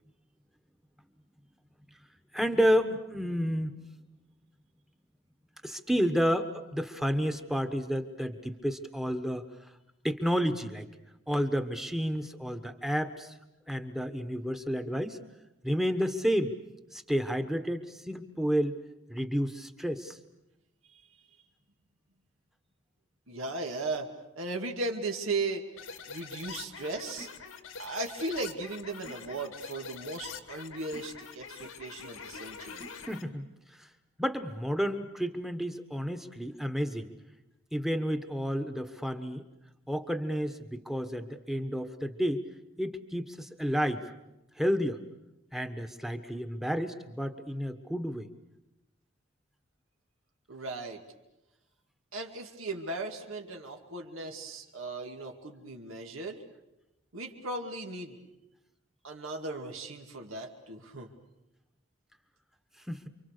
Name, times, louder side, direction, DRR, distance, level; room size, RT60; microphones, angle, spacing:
voice 1, 2.3-3.7 5.6-9.4 10.0-10.9 11.3-13.3 13.7-15.2 15.6-16.5 16.9-18.8 19.1-20.2 33.1-33.5 33.7-33.9 34.2-37.1 37.7-39.5 39.9-42.4 42.8-44.1 44.6-45.0 45.5-48.3 62.9-63.1, equal, ahead, 8 dB, 1.2 m, -30 dB
voice 2, 23.3-24.1 24.4-25.7 26.1-27.3 27.8-32.9 50.5-51.0 52.1-56.4 57.1-58.2 59.0-61.1, right 2 dB, 85° right, 2 dB, 2.4 m, -37 dB
sound 1, 25.8-33.2, left 6 dB, 90° left, 2.1 m, -44 dB
29.0 x 24.5 x 6.8 m, 0.95 s
head